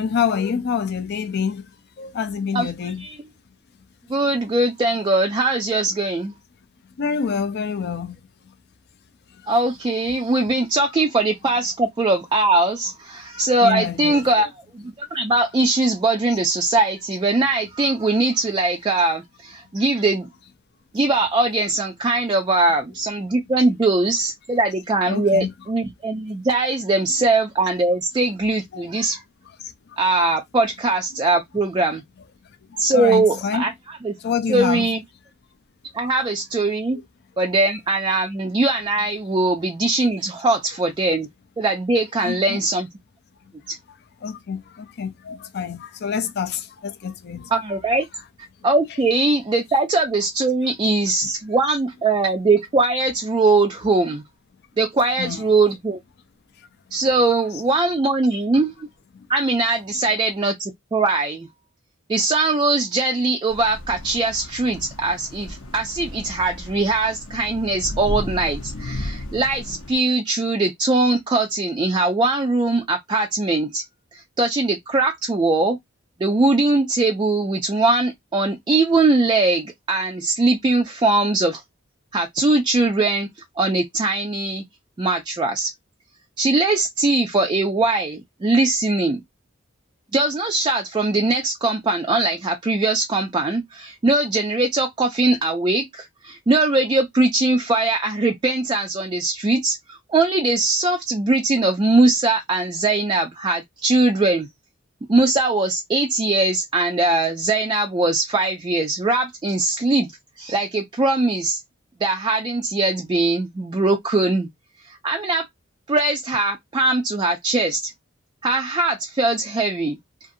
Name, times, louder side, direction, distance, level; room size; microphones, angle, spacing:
voice 1, 0.0-1.6 2.0-3.0 7.0-8.2 13.6-14.5 23.6-23.8 25.1-25.5 28.7-28.9 32.9-33.7 34.2-34.9 40.5-40.6 42.2-42.6 44.2-47.8 48.2-48.3 48.9-49.0 51.2-51.3 55.2-55.5 57.5-57.6, left 6 dB, 55° left, 0.4 m, -27 dB
voice 2, 2.5-3.2 4.1-6.3 9.5-20.3 20.9-29.2 30.0-32.0 32.8-34.1 34.5-35.0 35.9-37.0 37.4-41.3 41.6-42.9 43.7-43.8 47.5-48.1 48.6-54.2 54.8-56.0 56.9-58.7 59.3-61.5 62.1-73.8 74.1-75.8 76.2-81.6 82.1-83.3 83.6-84.6 85.0-85.7 86.4-89.2 90.1-104.5 105.1-110.1 110.4-111.6 112.0-114.5 114.9-115.5 115.9-117.9 118.4-120.0, right 2 dB, 20° right, 0.3 m, -21 dB
sound 1, 63.5-69.9, left 1 dB, 85° left, 0.8 m, -34 dB
2.6 x 2.4 x 2.6 m
head